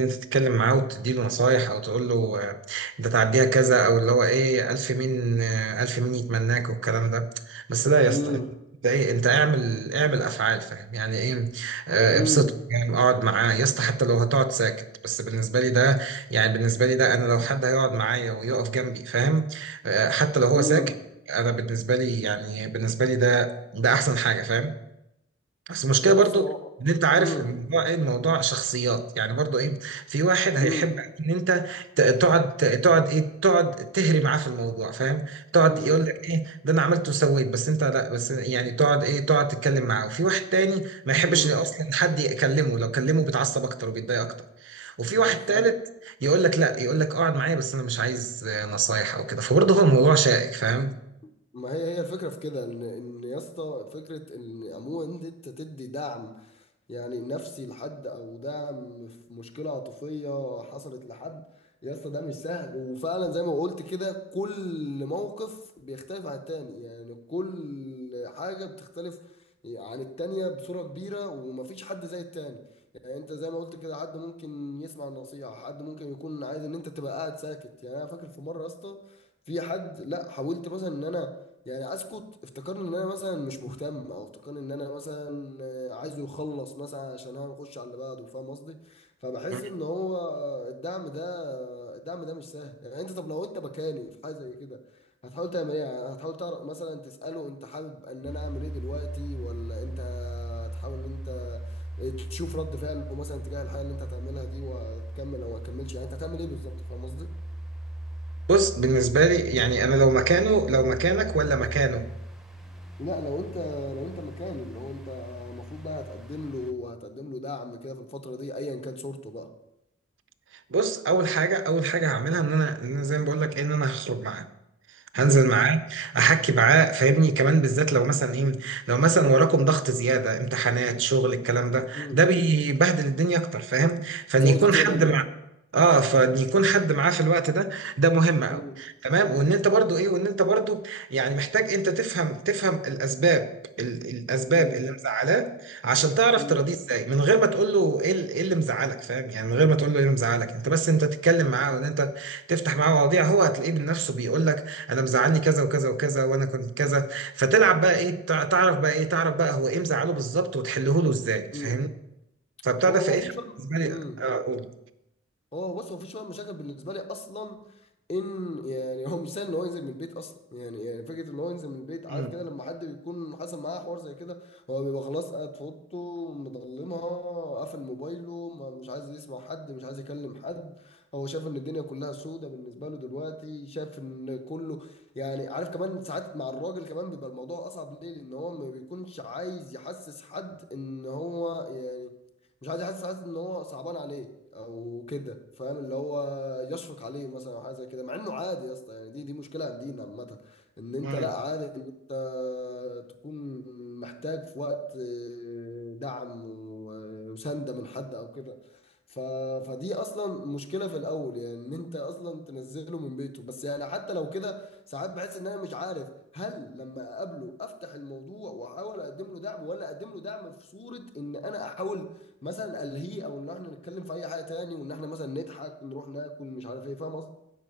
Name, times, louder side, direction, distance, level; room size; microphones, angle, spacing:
voice 1, 0.0-8.4 8.8-20.8 21.3-24.7 25.7-26.4 26.8-44.3 44.6-45.7 46.1-50.9 89.5-89.6 108.5-112.1 120.7-124.5 125.1-135.2 135.7-143.5 143.8-161.9 162.6-163.3 163.7-164.7 172.1-172.3 201.0-201.3, right 4 dB, 75° right, 0.6 m, -23 dB
voice 2, 8.0-8.5 12.1-12.5 20.5-20.9 26.0-26.6 27.2-27.5 30.6-30.9 35.7-36.0 41.3-41.5 45.3-45.6 51.5-61.4 61.8-69.2 69.6-72.6 73.0-79.0 79.5-81.4 81.7-94.9 95.2-107.3 113.0-119.5 125.2-125.7 131.9-132.2 134.3-135.2 138.5-138.8 144.5-144.9 146.3-146.6 161.5-161.8 162.9-163.5 163.8-164.3 165.5-167.7 168.1-192.1 192.6-208.6 209.1-227.3, left 1 dB, 35° left, 0.8 m, -35 dB
sound 1, 98.2-116.7, right 1 dB, ahead, 0.7 m, -37 dB
10.0 x 4.7 x 7.8 m
head